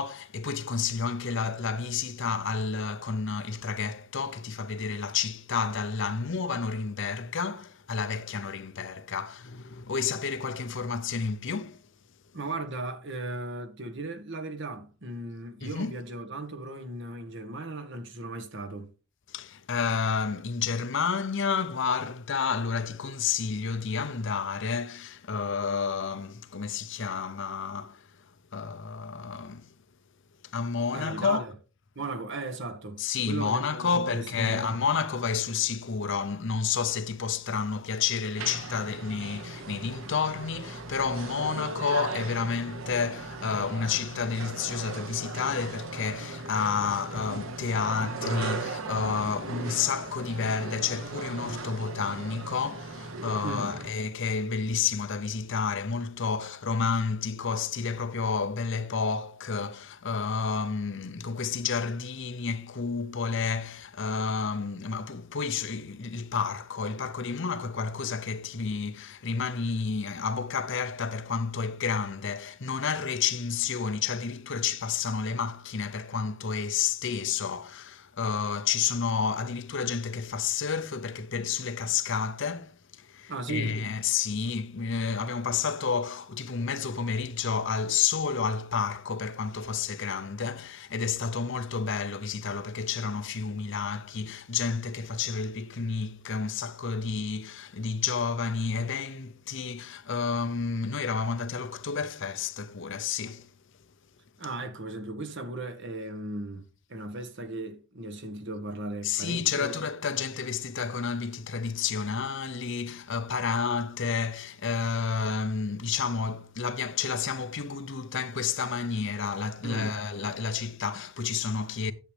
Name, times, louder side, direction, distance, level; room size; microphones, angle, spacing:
voice 1, 0.0-11.8 15.6-16.0 19.3-28.0 28.5-29.7 30.4-31.5 33.0-103.5 109.0-121.9, left 5 dB, 65° left, 0.7 m, -30 dB
voice 2, 12.3-18.9 30.9-31.5 31.9-33.0 33.3-34.8 53.4-53.8 83.3-83.8 104.4-109.8 119.6-120.0, right 2 dB, 65° right, 1.5 m, -36 dB
sound 1, 38.4-53.9, right 3 dB, 80° right, 1.1 m, -37 dB
10.5 x 7.1 x 3.4 m
head